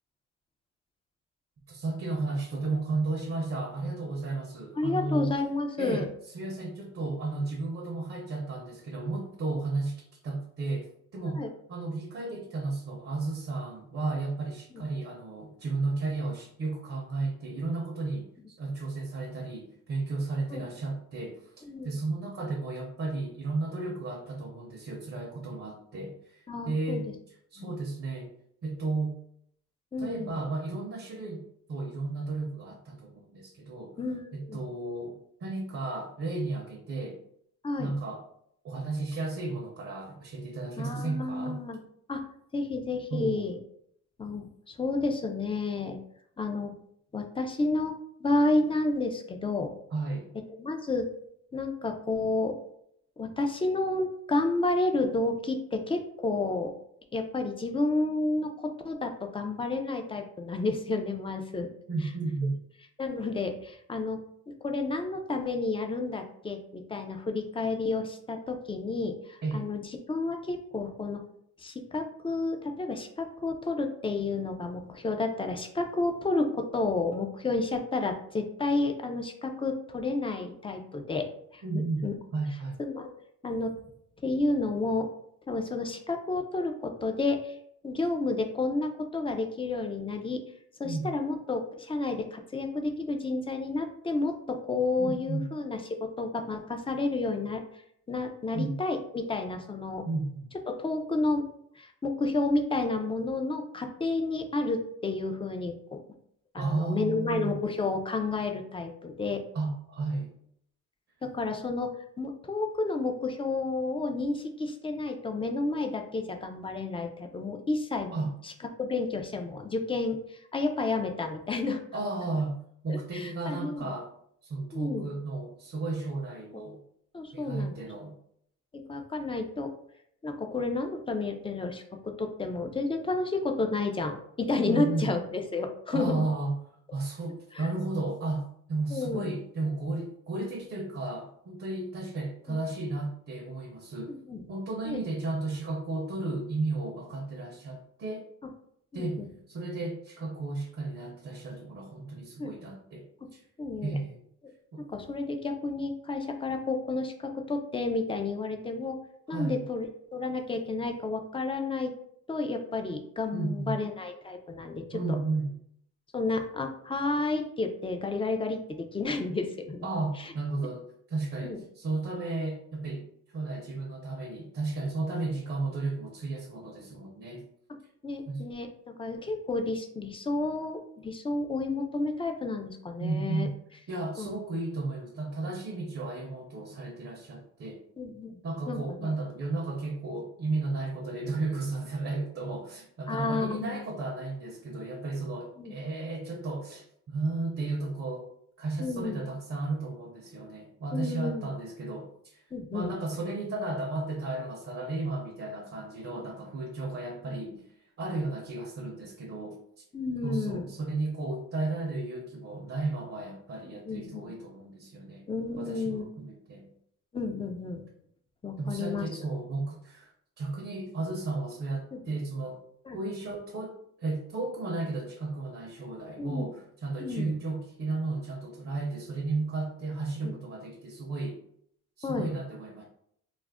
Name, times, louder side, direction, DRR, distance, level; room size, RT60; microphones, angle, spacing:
voice 1, 1.7-5.3 5.8-6.1 6.3-10.9 11.1-11.4 11.7-21.5 21.8-27.1 27.5-28.3 28.6-29.2 30.0-34.0 34.3-37.2 37.8-38.2 38.6-41.6 43.1-43.4 49.9-50.3 61.9-62.6 69.4-69.7 81.6-82.1 82.3-82.8 90.8-91.1 95.0-95.5 98.5-98.7 100.0-100.5 106.6-107.6 109.5-110.4 118.1-118.3 121.9-122.6 122.8-124.1 124.4-126.8 127.3-128.1 134.7-135.1 135.9-136.5 136.9-144.1 144.5-148.3 148.9-149.2 149.5-153.0 153.3-153.4 153.8-154.2 154.7-154.8 159.3-159.6 163.3-163.7 164.9-165.5 169.8-173.1 173.3-177.5 178.3-178.4 183.0-183.5 183.9-187.8 188.4-198.2 198.6-202.4 202.7-207.6 208.0-209.6 210.2-215.3 215.6-216.7 218.6-220.1 220.4-222.6 222.9-231.4 232.0-232.8, right 3 dB, 50° right, 0 dB, 0.6 m, -33 dB
voice 2, 4.8-6.1 11.4-11.5 20.5-20.6 21.7-21.9 26.5-27.0 27.6-27.8 29.9-30.4 34.0-34.6 37.6-37.9 40.8-41.8 42.1-42.2 42.5-43.6 44.2-46.0 46.4-46.7 47.1-49.7 50.6-51.1 51.5-52.6 53.2-56.7 57.1-61.7 63.0-64.2 64.6-69.8 70.1-71.2 71.6-81.3 81.5-82.1 82.8-83.1 83.4-83.7 84.2-85.1 85.5-87.5 87.8-90.4 90.8-97.6 98.1-100.0 100.7-101.4 101.8-106.0 106.5-109.4 111.2-111.9 112.2-118.1 118.4-118.5 118.8-121.8 122.9-123.9 124.7-125.1 127.1-127.8 128.7-129.7 130.2-136.2 137.5-137.7 138.9-139.3 142.5-142.6 144.1-144.4 144.9-145.0 148.9-149.3 152.4-152.5 153.6-154.0 154.8-159.0 159.3-161.9 162.3-165.0 166.1-169.9 170.2-170.3 171.4-171.6 178.0-178.7 179.0-183.5 184.2-184.3 188.0-188.4 188.7-189.1 193.1-193.8 195.6-195.7 198.8-199.3 200.9-201.5 202.5-202.9 207.3-207.4 209.9-210.6 213.7-214.3 215.3-216.1 217.1-217.8 218.4-219.1 221.9-222.0 222.9-223.0 226.2-226.5 227.0-227.3 230.2-230.3 232.0-232.3, left 3 dB, 20° left, 5 dB, 0.4 m, -31 dB
2.4 x 2.0 x 3.4 m, 0.69 s
cardioid pair, 90°, 30 cm